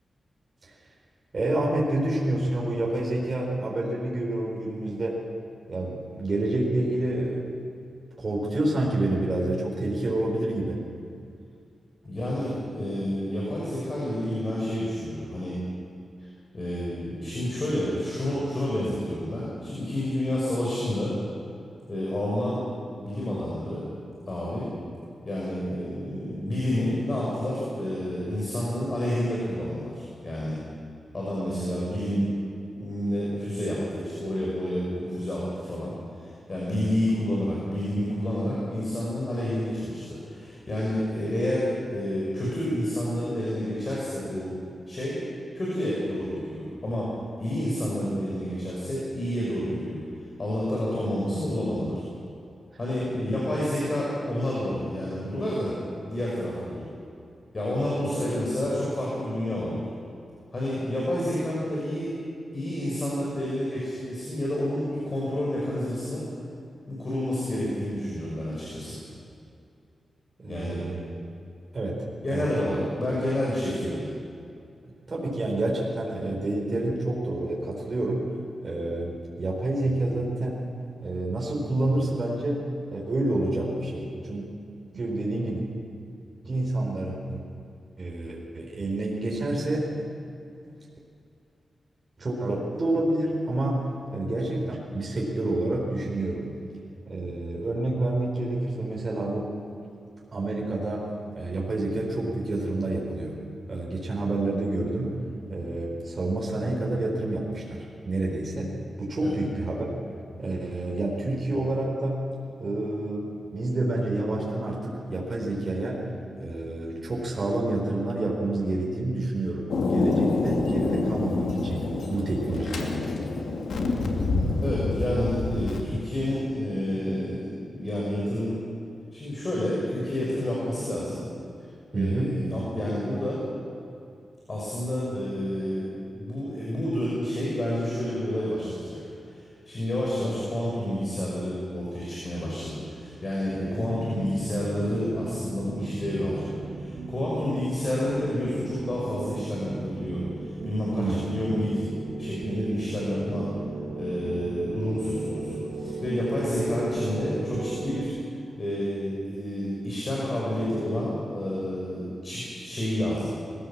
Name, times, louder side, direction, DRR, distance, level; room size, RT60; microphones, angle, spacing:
voice 1, 1.3-5.2 5.7-7.5 8.2-10.8 26.1-26.2 58.0-58.1 70.4-71.0 71.7-72.5 75.1-78.3 78.6-80.5 81.0-82.6 82.9-84.4 84.9-85.6 86.4-87.4 88.0-89.8 90.6-90.8 92.2-96.5 97.0-99.5 100.3-103.4 103.7-105.2 105.5-108.7 109.0-109.9 110.4-112.2 112.6-116.0 116.4-123.0 131.9-132.3 150.9-151.2, right 2 dB, 45° right, -3 dB, 4.4 m, -28 dB
voice 2, 12.0-15.6 16.5-21.1 21.9-22.6 22.9-23.9 24.3-24.7 25.2-30.6 31.1-32.3 32.7-44.5 44.9-45.2 45.5-47.1 47.4-50.0 50.4-52.0 52.8-56.9 57.5-59.8 60.5-62.1 62.5-66.2 66.9-69.0 70.4-70.8 72.2-74.1 109.2-109.3 124.6-128.6 129.1-131.2 131.9-133.4 134.5-139.0 139.7-150.2 150.6-151.8 152.1-153.5 154.0-158.1 158.6-163.3, left 1 dB, 40° left, -6 dB, 6.0 m, -29 dB
Thunder, 119.7-125.8, left 3 dB, 85° left, 2.2 m, -27 dB
sound 1, 143.6-158.0, right 3 dB, 85° right, 2.9 m, -36 dB
22.0 x 16.0 x 7.4 m, 2.5 s
wide cardioid pair, 95°, 0 cm